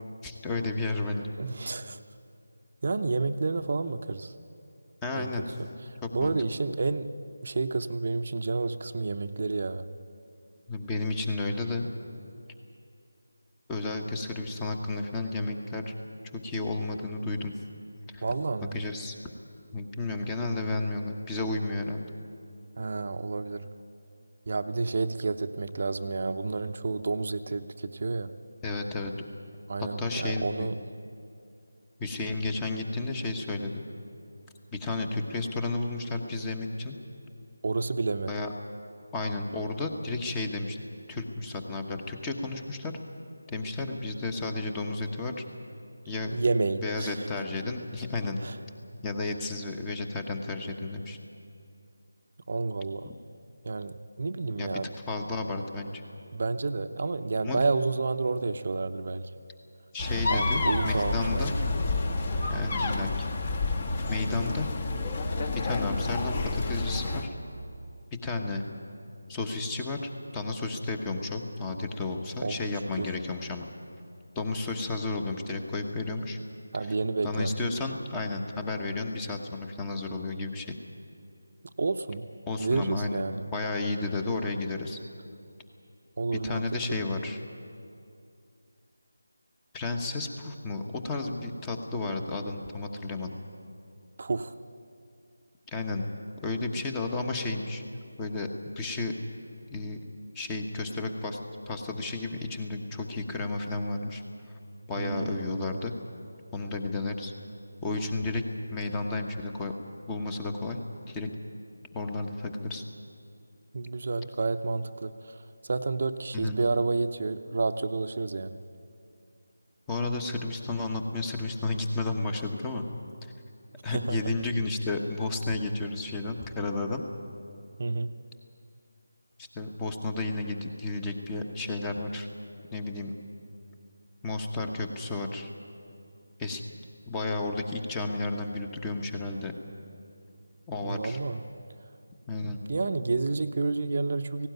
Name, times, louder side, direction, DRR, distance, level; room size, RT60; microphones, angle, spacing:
voice 1, 0.2-1.3 5.0-5.6 6.0-6.4 10.7-11.9 13.7-15.9 16.3-17.6 18.1-18.2 18.7-19.1 19.7-22.0 28.6-29.1 29.8-30.7 32.0-33.8 34.7-37.0 38.3-38.5 39.1-40.8 41.1-42.9 43.5-45.4 46.1-46.3 46.8-48.4 49.0-51.2 53.0-53.1 54.6-56.0 57.4-57.6 59.9-61.5 62.5-63.1 64.1-64.7 65.5-67.3 68.2-68.6 69.3-70.0 70.3-73.7 74.3-76.4 77.2-80.7 82.5-83.2 83.5-85.0 86.3-87.4 89.7-93.3 95.7-96.0 96.4-97.8 98.2-98.5 98.8-99.1 99.7-100.0 100.3-101.4 101.7-104.2 104.9-105.9 106.5-107.3 107.8-108.4 108.7-109.7 110.1-110.8 111.1-111.3 111.9-112.8 116.3-116.6 119.9-122.8 123.8-127.0 129.4-132.3 132.7-133.1 134.2-135.5 136.4-136.6 137.1-139.5 140.7-141.2 142.3-142.6, left 2 dB, 15° left, 4 dB, 1.1 m, -32 dB
voice 2, 1.4-2.0 2.8-4.3 5.1-5.3 5.6-5.7 6.1-7.1 7.4-9.9 18.2-18.8 22.8-23.7 24.5-28.3 29.7-30.7 37.6-38.4 46.3-47.1 48.4-48.5 52.5-53.1 53.6-54.9 56.3-59.3 60.3-61.5 72.4-72.6 73.0-73.1 76.7-77.5 81.8-82.3 82.6-83.5 86.2-87.0 94.2-94.5 105.0-105.5 113.7-115.1 115.7-118.6 123.8-124.2 127.8-128.1 140.8-141.4 142.4-144.5, right 3 dB, 50° right, 9 dB, 0.7 m, -30 dB
sound 1, 60.0-67.3, left 3 dB, 35° left, 1.5 m, -29 dB
17.5 x 17.0 x 9.2 m, 2.6 s
figure-of-eight pair, 165°, 0 cm